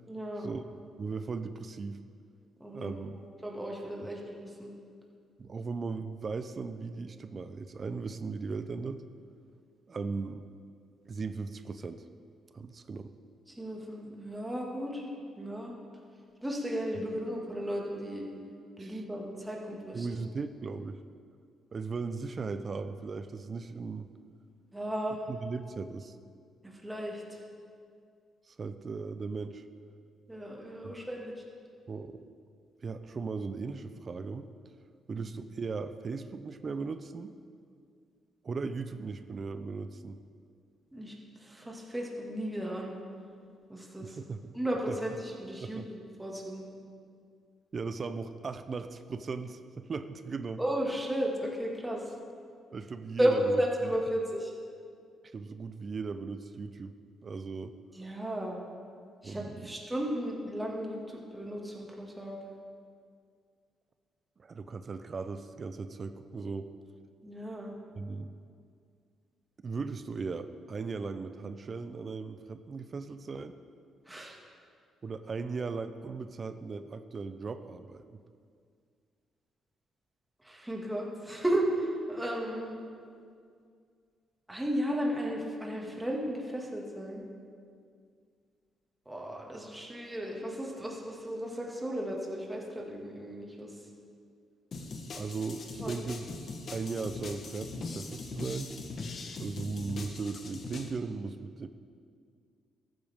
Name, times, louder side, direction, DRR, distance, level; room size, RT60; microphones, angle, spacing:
voice 1, 0.1-0.5 2.6-2.9 3.2-4.7 13.6-15.0 15.4-15.7 16.4-18.2 18.8-20.1 24.7-25.2 26.6-27.2 30.3-31.3 40.9-41.1 41.4-42.9 43.7-44.1 44.5-45.8 46.2-46.7 50.6-52.0 53.2-54.5 58.0-58.6 59.2-62.4 67.2-67.7 74.1-74.4 80.4-82.8 84.5-87.2 89.1-93.7 95.8-95.9, right 1 dB, 10° right, -1 dB, 2.0 m, -34 dB
voice 2, 1.0-2.0 2.7-3.2 5.4-9.0 9.9-10.4 11.1-12.1 12.5-13.1 18.8-19.2 19.9-21.0 21.7-24.1 25.3-26.2 28.4-29.7 30.8-31.0 31.9-32.2 32.8-34.5 35.1-37.3 38.4-40.2 44.0-44.4 44.9-45.0 45.6-45.9 47.7-50.6 52.7-53.9 55.2-56.9 57.2-57.7 59.2-59.7 64.4-66.7 68.0-68.3 69.6-73.6 75.0-78.2 95.1-96.3 96.7-98.7 99.4-101.7, right 4 dB, 40° right, 10 dB, 0.5 m, -37 dB
sound 1, 94.7-100.9, left 3 dB, 50° left, 1.1 m, -41 dB
14.0 x 8.8 x 3.6 m, 2.2 s
cardioid pair, 90°, 0 cm